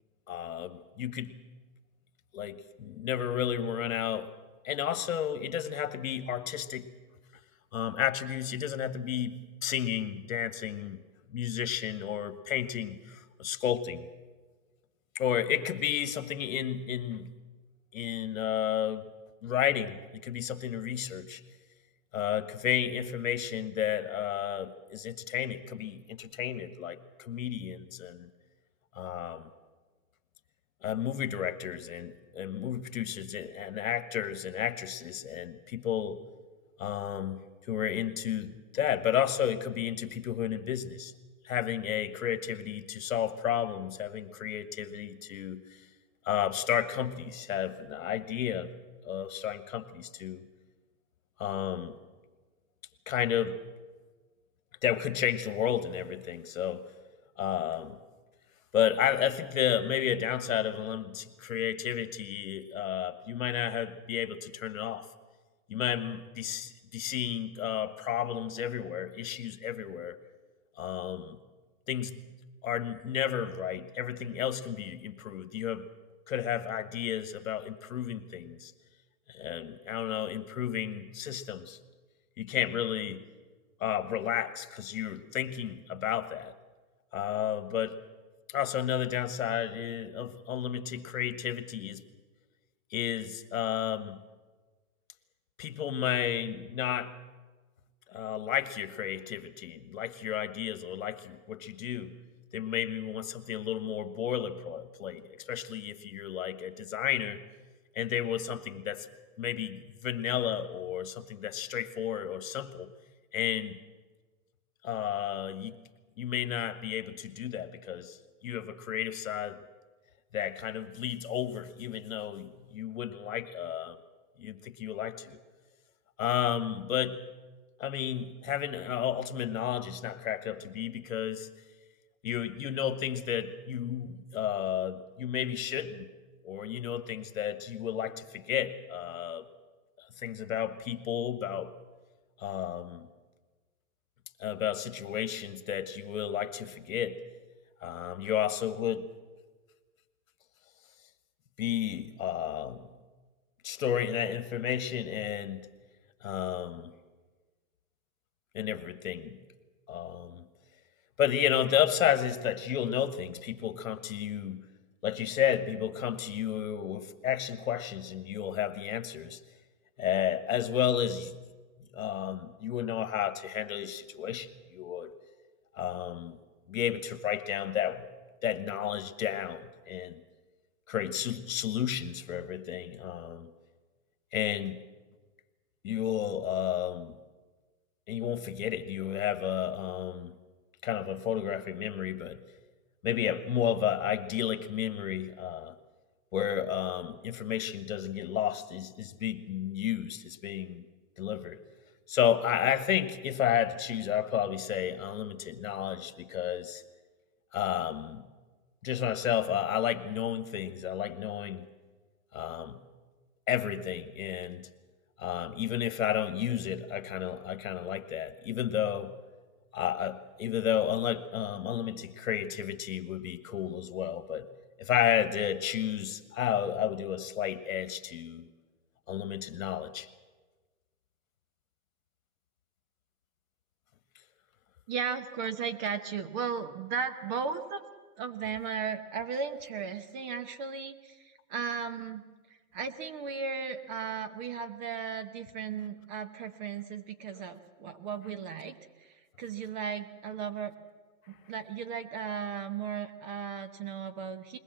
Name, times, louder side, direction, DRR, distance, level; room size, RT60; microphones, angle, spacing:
voice 1, 0.3-1.3 2.3-4.3 4.6-6.9 7.7-11.0 11.3-14.1 15.1-17.3 17.9-19.0 19.4-21.4 22.1-28.3 28.9-29.5 30.8-36.2 36.8-41.1 41.4-45.8 46.2-48.7 49.0-50.5 51.4-52.0 53.1-53.6 54.8-56.9 57.4-58.0 58.7-65.1 65.7-70.2 70.8-71.4 71.9-72.2 72.6-75.9 76.3-78.7 79.3-81.8 82.4-83.2 83.8-86.5 87.1-88.0 88.5-92.0 92.9-94.2 95.6-97.1 98.1-102.1 102.5-107.4 107.9-109.1 109.4-112.9 113.3-113.8 114.8-115.8 116.2-118.2 118.4-119.6 120.3-124.0 124.4-125.4 126.2-127.2 127.8-131.5 132.2-136.1 136.4-139.5 140.0-141.7 142.4-143.1 144.4-147.2 147.8-149.1 151.6-152.9 153.6-155.7 156.2-156.9 158.5-159.4 159.9-160.5 161.2-164.7 165.0-169.4 170.0-171.4 171.8-175.1 175.7-176.4 176.7-178.1 178.4-180.2 180.9-183.5 184.3-184.8 185.8-187.2 188.1-190.3 190.8-192.4 193.0-195.8 196.3-200.8 201.2-201.6 202.1-206.8 207.5-208.3 208.8-211.7 212.3-212.8 213.5-214.7 215.2-219.1 219.7-224.5 224.8-228.5 229.1-230.1, left 10 dB, 65° left, 11 dB, 1.5 m, -32 dB
voice 2, 234.9-237.8 238.2-242.2 242.7-250.7 251.3-254.6, right 6 dB, 30° right, 10 dB, 1.0 m, -36 dB
21.5 x 18.5 x 7.6 m, 1.3 s
hypercardioid pair, 160°, 43 cm